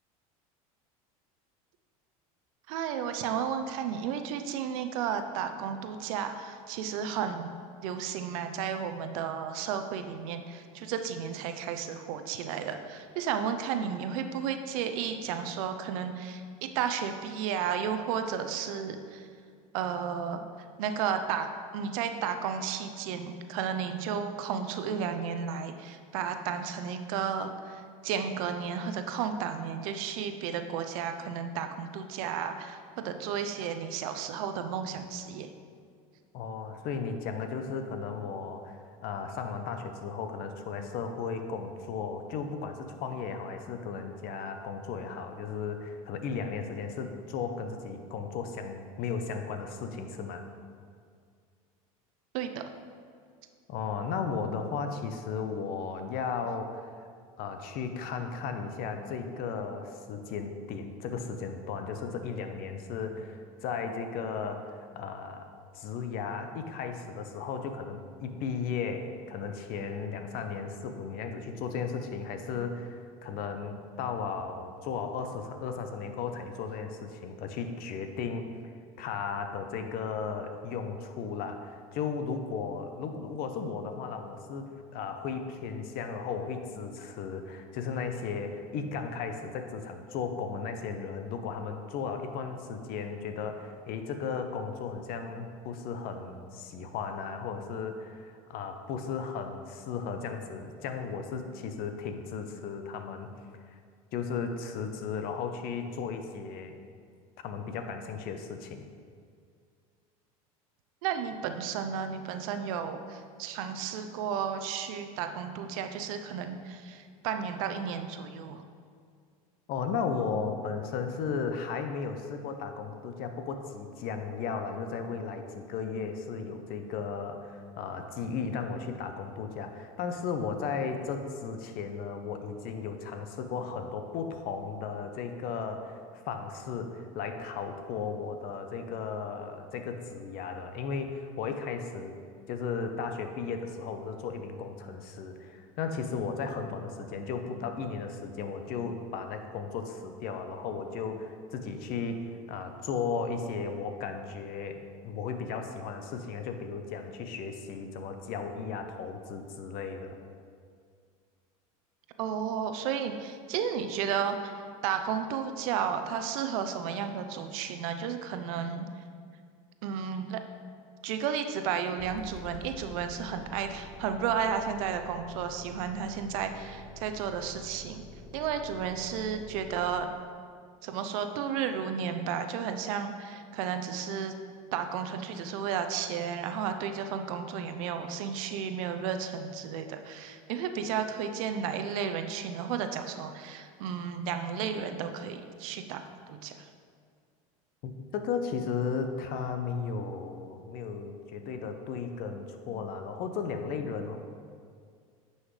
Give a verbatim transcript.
嗨，我想问问看你，因为最近那个打工度假其实很流行嘛，在我们的社会里面，就这几年才开始火起来的。就想问看你，你会不会介意讲说，可能一大学毕业啊，又或者是呃那个打你在打工期间，可能你就空出一两年来，把它当成一个间隔年或者空档年，就去别的国家可能打工度假啊或者做一些你小时候的梦想职业。哦，所以你讲的就是可能我呃上完大学之后，可能出来社会工作，就不管是创业也好，还是跟人家工作也好，就是可能一两年时间是做跟自己工作相没有相关的事情，是吗？对的。哦，那我的话，其实我要呃去看看一下这个时间点，这个时间段，就是这一两年是在这个呃职涯一开始的时候，就可能一毕业，可能前两三年、四五年这样子去做这件事情，还是可能到了做了二十二三十年过后才去做这件事情，而去决定它的这个用处啦。就如果如果如果是我的话呢，我是呃会偏向，然后我会支持，就是那些一刚开始在职场做工的那些人，如果他们做了一段时间，觉得诶这个工作好像不是很喜欢啊，或者是啊、呃不是很适合这样子，这样我是其实挺支持他们，就是辞职，然后去做一些他们比较感兴趣的事情。那你本身呢？你本身有尝试过去打工度假，就是可能半年到一年左右。哦，那我本身是还没有试过打工度假，不过即将要了，就在未来几个月是有这个呃机遇让我去打工度假。但是我在这之前呢，我已经有尝试过很多不同的这个方式来逃脱我的这个这个职涯的，因为我一开始就是大学毕业的时候，我是做一名工程师。那其实我在很短的时间，就不到一年的时间，我就把那个工作辞掉了，然后我就自己去啊、呃做一些我感觉我会比较喜欢的事情啊，就比如讲去学习怎么交易啊、投资之类的。哦，所以其实你觉得打工度假它适合什么样的族群呢？就是可能，嗯，那举个例子吧，有两组人，一组人是很爱他很热爱他现在的工作，喜欢他现在在做的事情；另外一组人是觉得怎么说度日如年吧，就很像可能只是打工，纯粹只是为了钱，然后他对这份工作也没有兴趣、没有热忱之类的。你会比较推荐哪一类人群呢？或者讲说，嗯，两类人都可以去打工度假。这个其实他没有没有绝对的对跟错啦，然后这两类人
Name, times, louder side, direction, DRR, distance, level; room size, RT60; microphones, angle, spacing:
voice 1, 2.7-7.5 7.8-19.3 19.7-20.4 20.8-35.5 52.3-52.7 111.0-118.6 162.2-168.9 169.8-170.4 171.0-178.0 178.3-180.1 180.8-184.3 184.7-196.0 196.3-196.7, right 7 dB, 70° right, 8 dB, 0.6 m, -33 dB
voice 2, 36.3-50.4 53.7-57.1 57.4-65.5 65.7-78.5 79.0-103.3 104.1-106.8 107.4-108.8 119.7-136.0 136.3-142.1 142.5-160.2 197.8-204.2, left 5 dB, 55° left, 7 dB, 0.8 m, -35 dB
sound 1, 172.0-180.0, left 2 dB, 20° left, 1.1 m, -48 dB
9.3 x 5.5 x 3.2 m, 2.1 s
hypercardioid pair, 85°, 18 cm